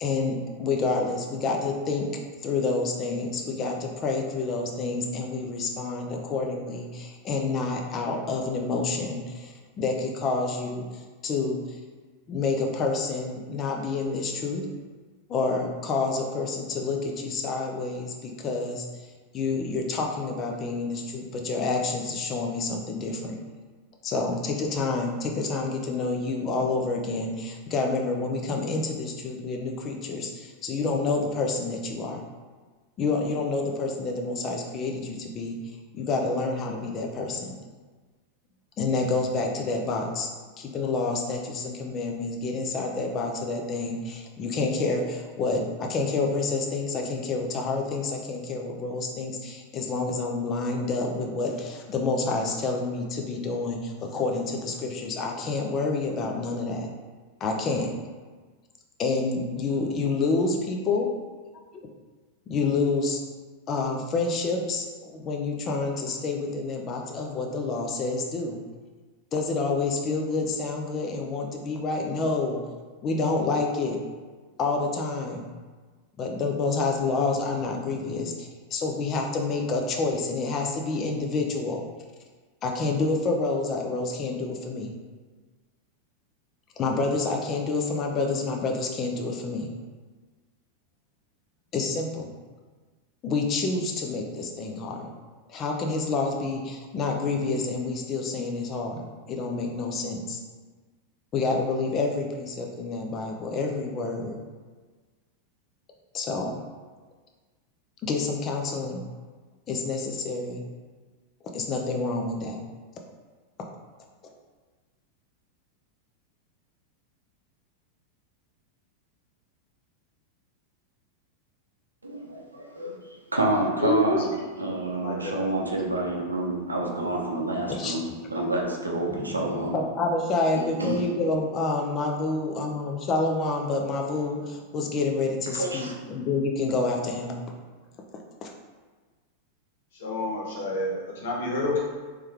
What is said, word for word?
And regardless, we got to think through those things. We got to pray through those things, and we respond accordingly, and not out of an emotion that could cause you to make a person not be in this truth, or cause a person to look at you sideways because you, you're talking about being in this truth, but your actions are showing me something different. So take the time, take the time to get to know you all over again. You gotta remember, when we come into this truth, we are new creatures. So you don't know the person that you are. You don't, you don't know the person that the Most High has created you to be. You gotta learn how to be that person. And that goes back to that box. Keeping the law, statutes, and commandments. Get inside that box of that thing. You can't care what, I can't care what Princess thinks. I can't care what Tahara thinks. I can't care what Rose thinks. As long as I'm lined up with what the Most High is telling me to be doing according to the scriptures. I can't worry about none of that. I can't. And you, you lose people. You lose uh, friendships when you're trying to stay within that box of what the law says do. Does it always feel good, sound good, and want to be right? No, we don't like it all the time. But the Most High's laws are not grievous. So we have to make a choice, and it has to be individual. I can't do it for Rose. I, Rose can't do it for me. My brothers, I can't do it for my brothers. My brothers can't do it for me. It's simple. We choose to make this thing hard. How can his laws be not grievous and we still saying it's hard? It don't make no sense. We got to believe every precept in that Bible, every word. So, get some counseling. It's necessary. There's nothing wrong with that. Come, come. Shalom to everybody in the room. I was gone from the last room, but I'm glad it's still open. Shalom. Abishai, before you go, um, Mavu, um, Shalom, but Mavu was getting ready to speak, and then you can go after him. Shalom, Abishai. Can I be heard?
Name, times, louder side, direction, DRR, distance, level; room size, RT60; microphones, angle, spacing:
voice 1, 0.0-2.1 2.4-11.8 12.3-14.7 15.3-19.1 19.3-23.4 24.0-32.2 33.0-35.6 35.9-37.6 38.8-40.3 40.6-56.9 57.4-57.9 59.0-61.1 62.5-63.2 63.7-68.6 69.3-72.6 73.0-74.0 74.6-75.5 76.2-81.8 82.6-84.9 86.8-89.7 91.7-92.3 93.2-95.1 95.5-100.4 101.3-104.4 106.1-106.6 108.0-109.0 109.7-110.6 111.4-112.6 127.7-128.0 129.1-137.3 138.1-138.5, left 3 dB, 30° left, 1 dB, 0.6 m, -28 dB
voice 2, 122.0-124.3 124.6-129.8 130.5-131.1 135.5-135.9, right 2 dB, 80° right, 0 dB, 0.6 m, -28 dB
voice 3, 123.8-124.2 125.0-125.3 125.6-125.7 139.9-141.8, left 2 dB, 60° left, -3 dB, 0.9 m, -28 dB
3.3 x 3.2 x 3.4 m, 1.4 s
figure-of-eight pair, 90°, 0 cm